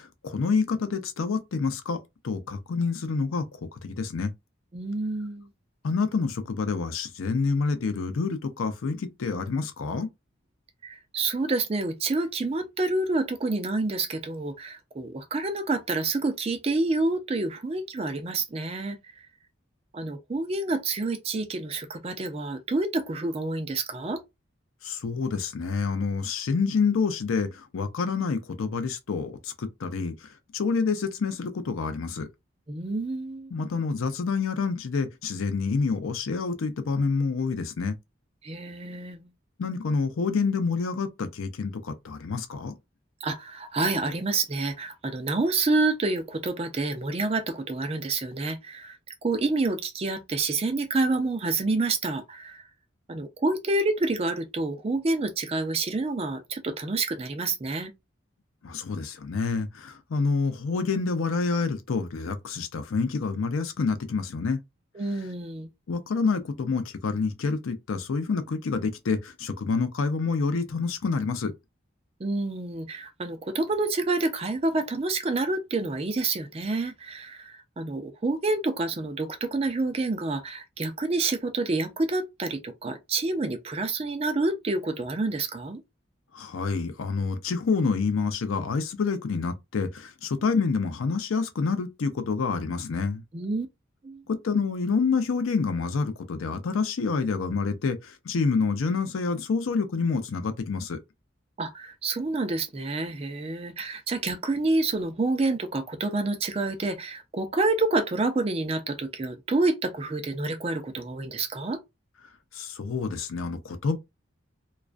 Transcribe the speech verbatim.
この言い方で伝わっていますかと確認するのが効果的ですね。うーん。あなたの職場では自然に生まれているルールとか雰囲気ってありますか？そうですね。うちは決まったルールは特にないんですけど、こう、わからなかったらすぐ聞いていいよという雰囲気はありますね。あの、方言が強い地域の職場ではどういった工夫が多いんですか？そうですね。あの、新人同士でわからない言葉リストを作ったり、朝礼で説明することがあります。うーん。また、あの、雑談やランチで自然に意味を教え合うといった場面も多いですね。へえ。何かの方言で盛り上がった経験とかってありますか？あ、はい、ありますね。あの、直すという言葉で盛り上がったことがあるんですよね。こう、意味を聞き合って自然に会話も弾みました。あの、こういったやりとりがあると方言の違いを知るのがちょっと楽しくなりますね。まあ、そうですよね。あの、方言で笑い合えるとリラックスした雰囲気が生まれやすくなってきますよね。うん。わからないことも気軽に聞けるといったそういうふうな空気ができて、職場の会話もより楽しくなります。うん。あの、言葉の違いで会話が楽しくなるっていうのはいいですよね。あの、方言とかその独特な表現が逆に仕事で役立ったりとか、チームにプラスになるっていうことはあるんですか？はい。あの、地方の言い回しがアイスブレイクになって、初対面でも話しやすくなるっていうことがありますね。うん。こうやってあの、いろんな表現が混ざることで新しいアイデアが生まれて、チームの柔軟さや想像力にもつながってきます。あ、そうなんですね。へえ。じゃあ逆にその方言とか言葉の違いで、誤解とかトラブルになった時はどういった工夫で乗り越えることが多いんですか？そうですね。あの、言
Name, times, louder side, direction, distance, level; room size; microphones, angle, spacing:
voice 1, 0.0-3.4 3.7-4.3 5.8-10.1 24.8-32.3 33.5-38.0 39.6-42.7 58.6-64.6 65.9-71.5 86.3-93.2 94.3-101.0 112.5-114.0, left 4 dB, 90° left, 0.5 m, -28 dB
voice 2, 4.7-5.5 10.8-19.3 19.9-24.2 32.7-33.5 38.4-39.3 43.2-52.6 53.1-57.9 64.9-65.7 72.2-85.8 93.3-93.7 94.0-94.2 101.6-111.8, right 3 dB, 30° right, 0.4 m, -28 dB
2.4 x 2.2 x 2.4 m
head